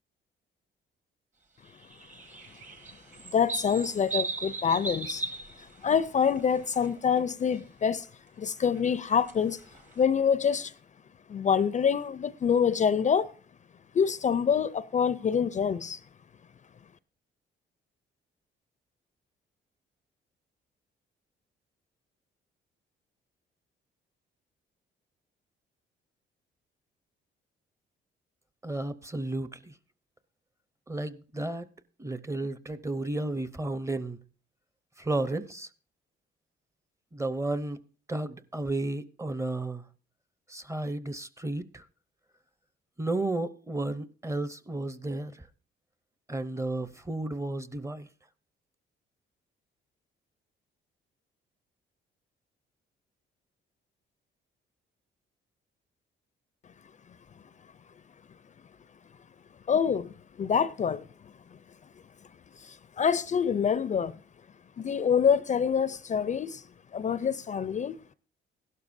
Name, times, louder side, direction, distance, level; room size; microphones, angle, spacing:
sound 1, 1.7-6.9 7.2-7.6 8.8-10.0, right 3 dB, 40° right, 1.5 m, -38 dB
voice 1, 3.2-5.3 5.6-8.1 8.4-9.6 10.0-10.7 11.3-13.3 13.9-16.0 59.7-61.6 62.6-64.2 64.8-66.6 66.9-68.0, left 7 dB, 40° left, 0.4 m, -26 dB
voice 2, 28.6-29.7 30.9-31.7 32.0-34.2 35.0-35.7 37.1-37.8 38.1-39.9 40.5-41.9 43.0-45.5 46.3-48.1, right 2 dB, 15° right, 0.7 m, -33 dB
16.0 x 12.0 x 2.6 m
cardioid pair, 90°, 20 cm